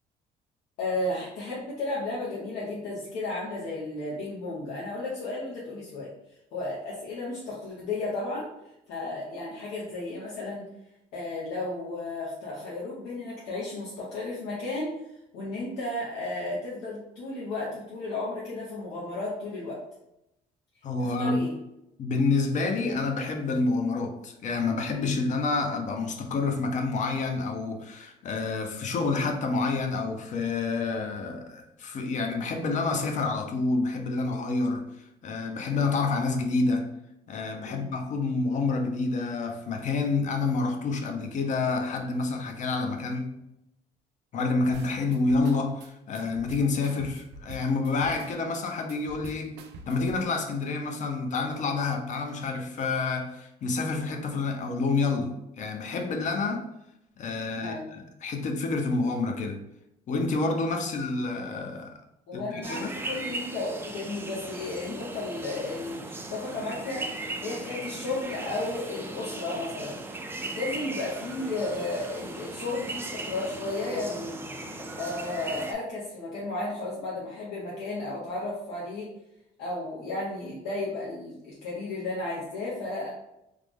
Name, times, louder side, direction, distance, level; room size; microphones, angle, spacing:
voice 1, 0.8-6.1 6.5-8.5 8.9-10.6 11.1-15.0 15.3-19.8 21.0-21.5 37.6-37.9 57.5-57.9 62.3-70.0 70.5-74.4 75.0-79.1 79.6-83.1, left 2 dB, 90° left, 0.8 m, -33 dB
voice 2, 20.8-21.5 22.0-34.8 35.2-36.9 37.3-43.3 44.3-49.6 49.9-56.6 57.2-59.6 60.1-62.0 62.3-62.9, left 3 dB, 45° left, 0.6 m, -28 dB
sound 1, 44.7-50.2, right 3 dB, 80° right, 0.4 m, -46 dB
sound 2, 62.6-75.7, right 2 dB, 15° right, 0.4 m, -38 dB
3.2 x 2.0 x 3.4 m
cardioid pair, 110°, 17 cm